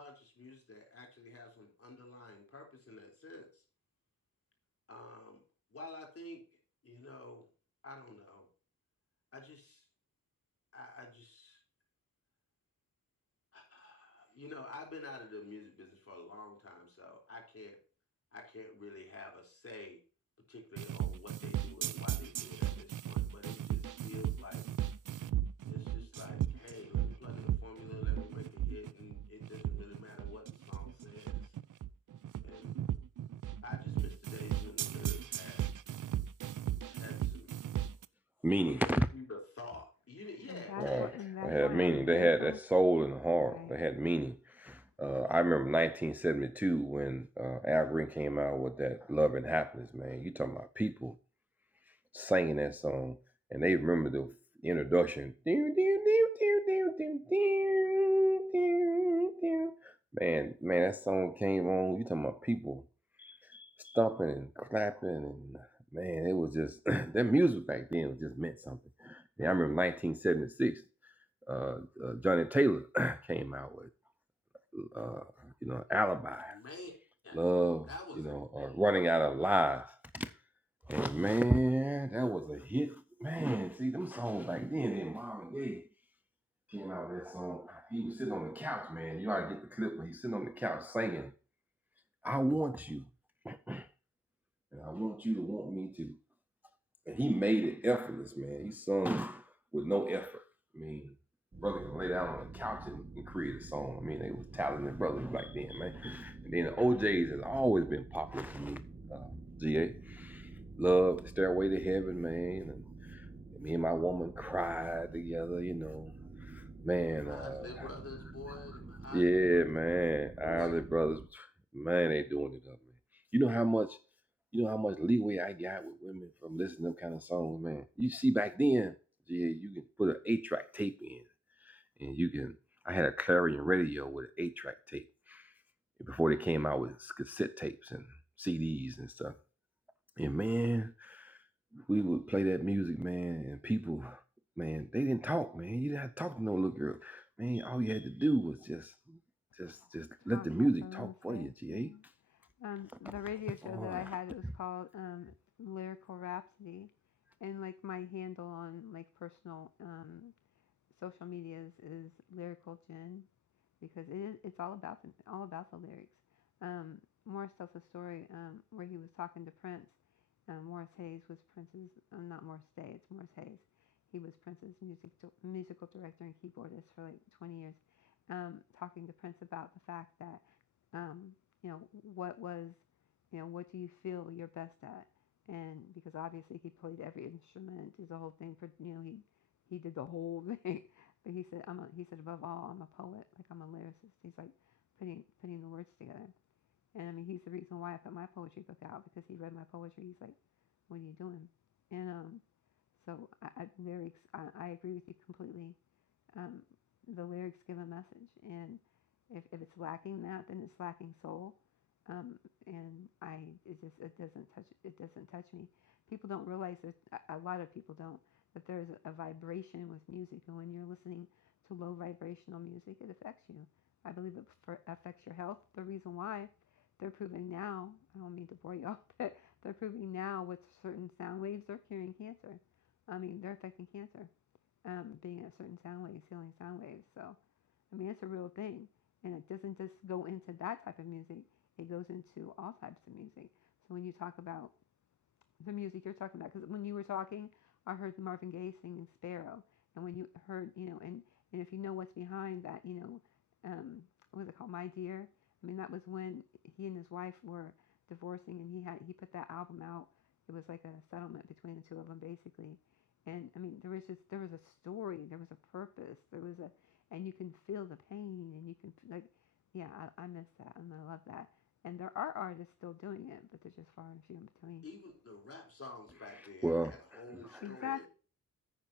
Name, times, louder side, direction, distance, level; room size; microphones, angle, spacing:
voice 1, 0.0-3.6 4.9-5.4 5.7-6.4 6.8-7.5 7.8-8.5 9.3-9.9 10.7-11.6 13.5-17.8 18.3-20.0 20.5-24.7 25.7-31.5 32.4-32.8 33.6-35.6 36.9-37.6 38.6-41.1 41.5-41.6 76.5-76.9 77.2-77.4 77.9-78.4 117.1-119.6 120.4-120.8 274.8-278.1, left 3 dB, 45° left, 3.7 m, -49 dB
sound 1, 20.8-38.0, right 11 dB, 65° right, 0.6 m, -36 dB
voice 2, 38.4-39.1 40.8-41.1 41.4-51.1 52.1-53.2 53.5-54.3 54.6-62.8 63.2-65.7 65.9-71.1 71.5-73.9 74.7-76.6 77.3-77.9 78.2-80.3 80.9-85.9 86.7-91.3 92.2-93.0 93.5-93.9 94.7-96.2 97.1-99.5 99.7-100.4 100.7-101.1 101.6-108.8 109.1-110.5 110.8-112.8 113.1-113.3 113.6-116.1 116.4-117.9 119.1-121.5 121.7-122.8 123.3-124.0 124.5-128.9 129.3-131.2 131.6-132.6 132.8-135.5 136.1-138.1 138.4-139.3 140.2-141.4 141.7-144.2 144.6-149.2 149.5-151.9 153.7-154.0 276.6-277.2 277.5-277.7, right 1 dB, 5° right, 0.4 m, -32 dB
voice 3, 40.5-42.6 43.4-43.7 150.2-152.0 152.6-155.3 155.6-156.9 157.4-160.3 161.0-163.3 163.8-166.1 166.6-167.0 167.3-169.9 170.5-173.6 174.1-180.6 180.9-181.3 181.6-182.7 183.3-185.0 185.5-189.2 189.7-193.2 193.5-194.5 195.0-196.3 196.9-200.3 200.9-201.5 201.9-202.4 203.1-205.0 205.3-205.7 206.3-206.6 207.1-208.8 209.3-211.5 212.1-212.4 212.7-218.2 218.7-223.7 224.0-226.5 227.0-232.6 233.1-234.3 234.8-237.4 237.9-238.9 239.2-241.4 241.8-243.5 243.9-244.7 245.6-249.6 249.9-251.2 251.5-253.2 253.6-254.1 254.3-255.3 255.6-257.7 258.1-260.1 260.5-262.8 263.3-269.3 269.7-271.5 271.8-274.8 277.6-278.1, left 10 dB, 60° left, 0.6 m, -44 dB
sound 2, 101.5-121.3, right 3 dB, 25° right, 1.5 m, -49 dB
10.0 x 9.0 x 2.8 m
wide cardioid pair, 110°, 33 cm